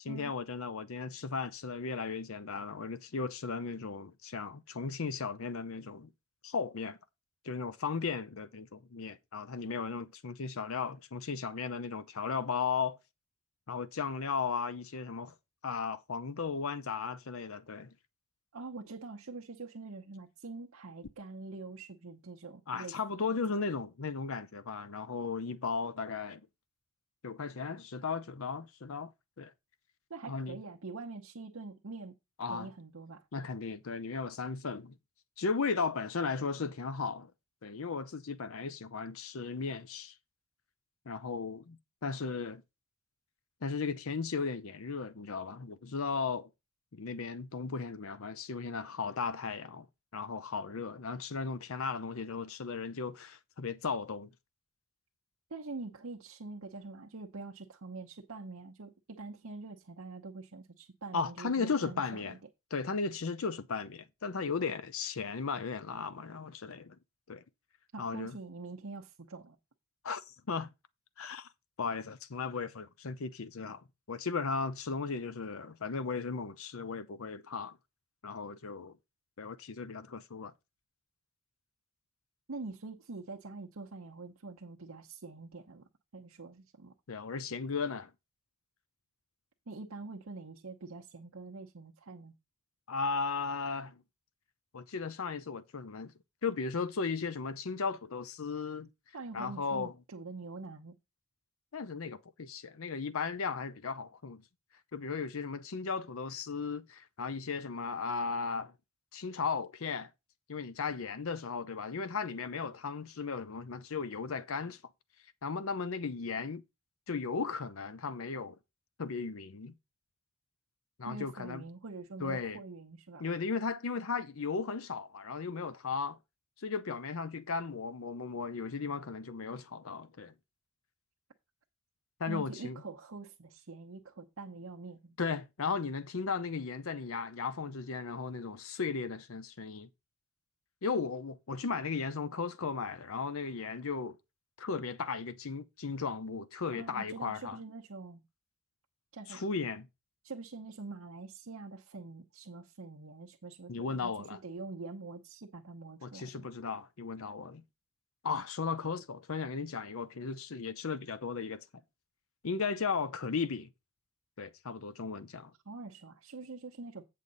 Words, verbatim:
今天我真的，我今天吃饭吃的越来越简单了，我就吃又吃了那种像重庆小面的那种泡面吧，就是那种方便的那种面，然后它里面有那种重庆小料、重庆小面的那种调料包，然后酱料啊，一些什么啊黄豆豌杂之类的，对哦，我知道，是不是就是那种什么金牌干溜，是不是这种啊，类差不多就是那种那种感觉吧。然后一包大概九块钱，十刀九刀十刀，对。那还然后你可以啊，比外面吃一顿面便宜啊，很多吧？那肯定对，里面有三份，其实味道本身来说是挺好的，对，因为我自己本来也喜欢吃面食，然后但是但是这个天气有点炎热，你知道吧？我不知道你那边东部现在怎么样，反正西部现在好大太阳，然后好热，然后吃了那种偏辣的东西之后，吃的人就特别躁动。但是你可以吃那个叫什么啊就是不要吃汤面，吃拌面啊。就一般天热起来，大家都会选择吃拌哦，面，就它那个就是是热身拌面，子一点。对，它那个其实就是拌面，但它有点咸嘛，有点辣嘛，然后之类的，对，然好，后就 恭喜你，你明天要浮肿了。不好意思，从来不会服用，身体体质好。我基本上吃东西就是，反正我也是猛吃，我也不会胖，然后就，对，我体质比较特殊吧。那你所以自己在家里做饭也会做这种比较咸一点的吗？还是说是什么？对啊，我是贤哥呢。那一般会做哪一些比较咸鸽类型的菜呢？啊，我记得上一次我做什么，就比如说做一些什么青椒土豆丝，然上一回你说你后煮的牛腩，但是那个不会咸，那个一般量还是比较好控制。就比如说有些什么青椒土豆丝，然后一些什么啊、清炒藕片，因为你加盐的时候，对吧？因为它里面没有汤汁，没有什么东西嘛，只有油在干炒。那么那么那个盐就有可能它没有特别匀，然后没有就可能撒匀，或者说没有和对，匀，是吧？因为因为它因为它油很少嘛，然后又没有汤，所以就表面上去干磨磨磨磨，有些地方可能就没有炒到，对。但这然后种情就一口齁死的咸，一口淡的要命。对，然后你能听到那个盐在你牙牙缝之间，然后那种碎裂的声声音。因为我我我去买那个盐是从 Costco 买的，然后那个盐就特别大一个晶晶状物，特别啊，大一我知道，是不是块儿它，那种叫什么？粗盐。是不是那种马来西亚的粉什么粉盐什么什么你什么，问到我了，它就是得用研磨器把它磨出来的？我其实不知道，你问到我了。啊，说到 Costco，突然想跟你讲一个我平时吃也吃的比较多的一个菜，应该叫可丽饼，对，差不多中文讲。好耳熟啊，是不是就是那种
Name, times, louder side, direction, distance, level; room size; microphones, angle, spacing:
voice 1, 0.0-6.1 6.4-7.0 7.4-13.0 13.7-15.3 15.6-17.9 22.7-26.4 27.2-29.1 29.4-29.5 30.3-30.6 32.4-32.7 33.3-34.9 35.4-37.3 37.6-40.1 41.1-42.6 43.6-46.5 46.9-49.9 50.1-54.3 61.1-62.3 62.7-67.0 67.3-67.4 68.0-68.4 70.0-70.7 71.2-71.5 71.8-77.8 78.2-79.0 79.4-80.5 87.1-88.1 92.9-94.0 94.7-96.1 96.4-98.9 99.3-99.9 101.7-104.4 104.9-108.7 109.1-110.1 110.5-114.8 115.4-116.6 117.1-118.6 119.0-119.7 121.0-121.6 122.2-122.6 123.2-126.2 126.6-130.3 132.2-132.8 135.2-139.9 140.8-144.2 144.6-147.6 149.3-149.9 153.7-154.4 156.0-157.6 158.2-161.6 162.4-163.7 164.4-165.5, left 5 dB, 70° left, 0.6 m, -36 dB
voice 2, 18.5-23.4 30.1-32.1 32.5-33.3 55.5-62.4 67.9-69.6 82.5-86.9 89.7-92.3 99.1-100.9 121.1-123.3 132.3-135.2 146.7-148.2 149.1-149.4 150.2-156.5 165.7-167.0, right 3 dB, 70° right, 0.9 m, -45 dB
8.6 x 6.6 x 4.0 m
head